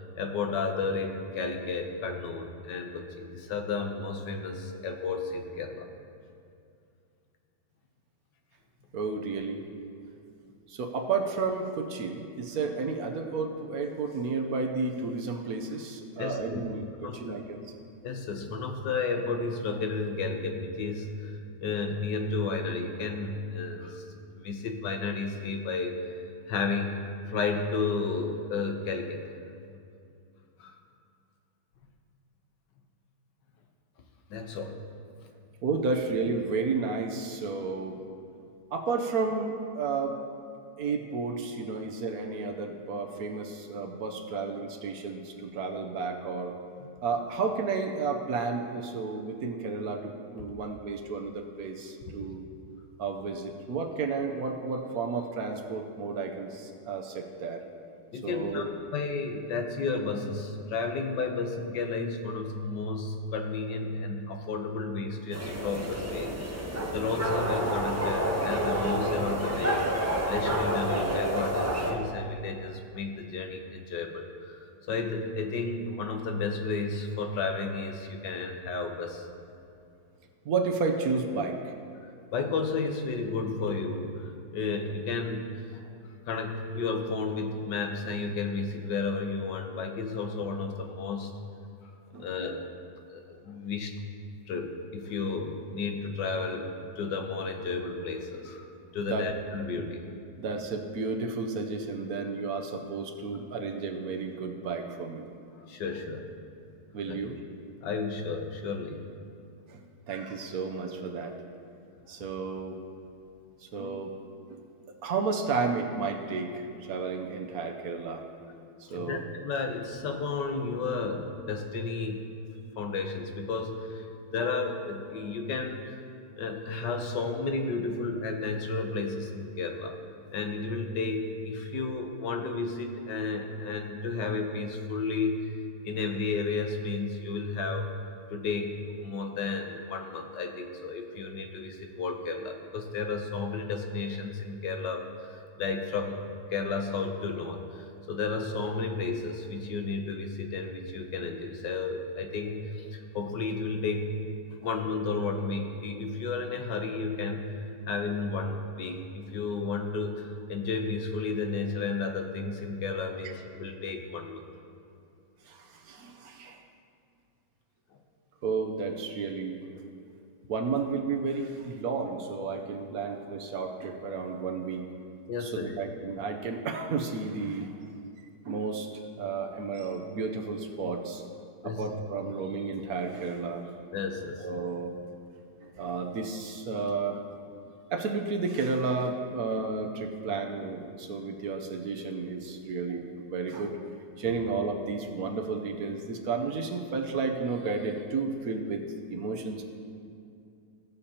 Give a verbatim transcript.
airport are there in Calicut, Kannur, and Kochi. These are the most famous airports in Kerala. Oh, really? So, apart from Cochin, is there any other airport, airport nearby the tourism places uh, Yes, in one of Cochin? I can say. yes, yes. One of the airport is located in Calicut, which is uh, near to Wayanad. You can uh, s- visit Wayanad easily by having flight to uh, Calicut. That's all. Oh, that's really very nice. So, apart from uh, airports, you know, is there any other uh, famous uh, bus traveling stations to travel back, or uh, how can I uh, plan uh, so within Kerala to, to one place to another place to uh, visit? What can I what what form of transport mode I can s- uh, set there? You can So come by taxi or buses. Traveling by bus in Kerala is one of the most convenient and affordable ways to explore the state. The roads are well connected and the views along the way, Lakshmi Temple, backwaters, hills, and villages make the journey enjoyable. So I, th- I think one of the best ways for traveling is you can have bus. what if I choose bike? Bike also is very good for you. Uh, you can connect your phone with maps and you can visit wherever you want. Bike is also one of the most uh, wished trip if you need to travel to the more enjoyable places, to the That natural beauty. that's a beautiful suggestion. Then you are supposed to arrange a very good bike for me. Sure, sure. Will Uh, you? I will sure, surely. Thank you so much for that. So, so how much time it might take traveling entire Kerala? In that So, Kerala, it's upon your destiny foundations because there are you can uh, have so many beautiful and natural places in Kerala, and it will take if you want to visit and, and to have a peacefully in every areas means you will have to take more than one month. I think so. If you need to visit whole Kerala because there are so many destinations in Kerala, like from Kerala south to north, so there are so many places which you need to visit and which you can enjoy. So I think hopefully it will take one month or one week. I- If you are in a hurry, you can have in one week. If you want to enjoy peacefully the nature and other things in Kerala, means it will take one month. oh, that's really one month will be very long. So I can plan for a short trip around one week, Yes, so sir. that I can I can see the most uh, emer- beautiful spots Yes, apart from roaming entire Kerala. yes, yes. So uh, this uh, absolutely the Kerala uh, trip plan. So with your suggestion is really very good. Sharing all of these wonderful details, this conversation felt like you know guided tour filled with emotions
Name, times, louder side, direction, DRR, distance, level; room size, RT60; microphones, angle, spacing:
voice 1, 0.2-5.9 16.2-16.6 17.0-17.4 18.0-24.0 24.3-26.9 27.3-29.3 30.6-30.8 34.3-34.8 43.8-43.9 46.8-46.9 58.1-58.6 58.9-66.6 66.9-79.3 82.0-91.3 92.2-92.7 93.1-94.0 94.5-100.1 105.7-106.3 107.1-107.2 107.8-109.1 118.9-122.3 122.8-124.1 124.3-126.0 126.4-130.0 130.3-135.5 135.8-146.2 146.5-154.1 154.6-164.4 175.3-175.7 181.6-181.8 183.9-184.4 194.3-194.4, left 4 dB, 90° left, 4 dB, 1.5 m, -32 dB
voice 2, 8.9-9.6 10.7-17.6 35.6-38.0 38.7-40.2 40.8-46.5 47.0-52.5 53.0-57.6 58.2-58.7 80.4-81.7 92.1-92.3 99.1-99.3 99.7-99.8 100.4-105.3 106.9-107.4 109.7-109.8 110.1-111.3 112.1-112.8 113.6-114.1 114.5-114.6 115.0-118.3 118.8-119.3 165.5-166.6 168.4-169.6 170.5-174.8 175.4-177.7 178.4-178.9 179.2-181.2 181.6-183.6 184.4-185.0 185.6-187.2 187.9-193.8 194.2-198.8 199.1-199.6, right 4 dB, 65° right, 4 dB, 1.1 m, -32 dB
sound 1, 65.3-71.9, equal, 25° right, 0.3 m, -29 dB
16.5 x 6.6 x 2.8 m, 2.5 s
omnidirectional pair, 1.8 m